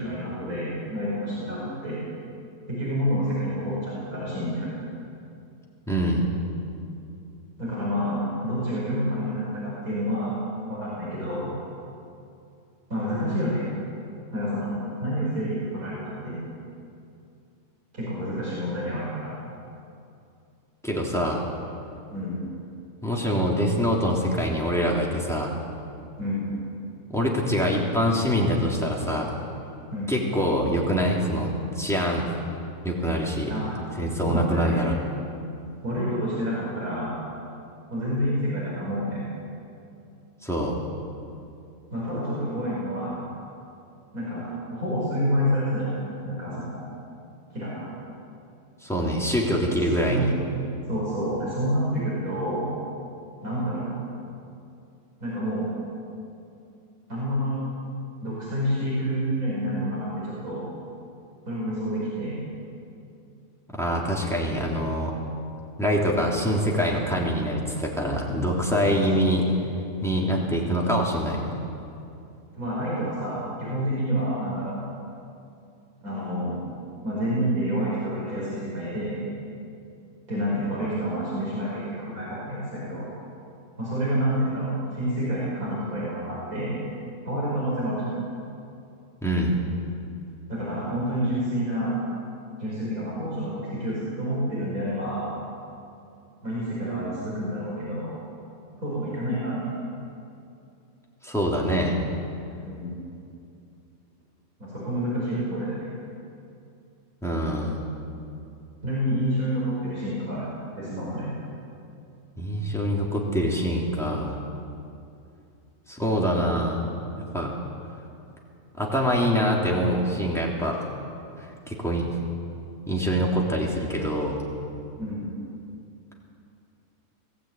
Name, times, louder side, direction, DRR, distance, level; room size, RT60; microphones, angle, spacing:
voice 1, 0.0-2.0 2.7-4.7 7.6-10.4 10.7-11.5 12.9-13.7 14.3-14.8 15.0-16.4 17.9-19.3 22.1-22.4 26.2-26.5 29.9-30.1 33.5-33.8 34.2-34.8 35.8-37.1 37.9-39.2 41.9-43.3 44.1-45.9 46.2-46.8 47.5-47.9 49.8-50.3 50.9-52.7 53.4-53.9 55.2-55.7 57.1-57.8 58.2-60.6 61.5-62.4 68.9-69.3 72.5-74.8 76.0-76.6 77.0-79.2 80.3-83.1 83.8-86.8 87.2-88.1 90.5-92.0 92.6-95.3 96.4-98.1 98.8-99.7 102.6-103.0 104.6-105.9 108.8-110.5 110.7-111.3 125.0-125.3, equal, 75° right, -8 dB, 5.9 m, -28 dB
voice 2, 5.9-6.3 20.8-21.5 23.0-25.5 27.1-29.3 30.1-32.3 32.8-33.5 34.0-35.0 40.4-40.7 48.8-50.3 63.7-65.1 65.8-69.5 70.0-71.4 89.2-89.5 101.2-102.0 107.2-107.8 112.4-114.4 115.9-116.8 117.1-117.6 118.8-120.9 121.7-122.1 122.9-124.4, equal, ahead, -3 dB, 3.2 m, -25 dB
20.5 x 15.0 x 9.2 m, 2.6 s
omnidirectional pair, 1.5 m